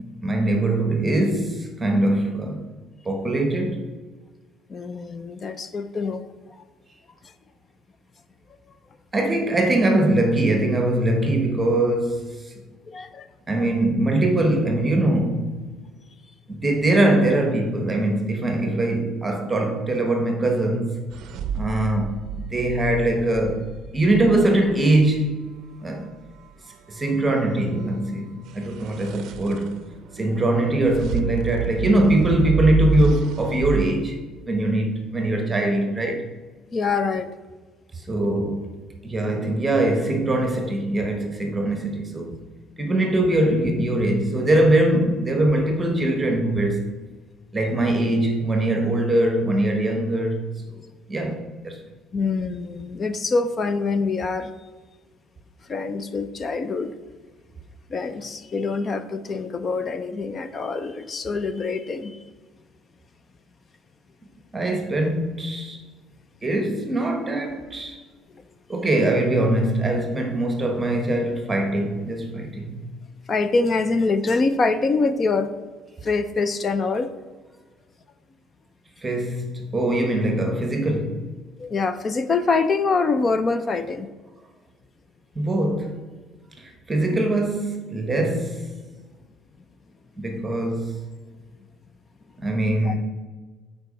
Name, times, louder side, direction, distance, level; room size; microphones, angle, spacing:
voice 1, 0.0-2.7 3.0-3.9 9.1-12.5 13.5-15.5 16.5-21.0 21.5-25.3 25.8-26.1 26.9-29.9 30.1-34.2 34.5-36.3 37.9-38.8 39.0-42.3 42.8-46.9 47.5-50.5 51.1-51.8 64.5-65.8 66.4-68.0 68.7-72.7 79.0-81.3 85.4-86.0 86.6-88.7 90.2-91.1 92.4-93.0, right 1 dB, 15° right, 1.1 m, -22 dB
voice 2, 4.7-6.3 12.9-13.3 36.7-37.3 52.1-54.5 55.7-56.9 57.9-62.2 73.3-75.5 76.0-77.1 81.6-84.1 92.8-92.9, left 4 dB, 30° left, 0.5 m, -24 dB
sound 1, 21.1-25.2 28.5-33.8, right 7 dB, 65° right, 0.5 m, -29 dB
8.1 x 4.6 x 5.2 m
cardioid pair, 135°, 0 cm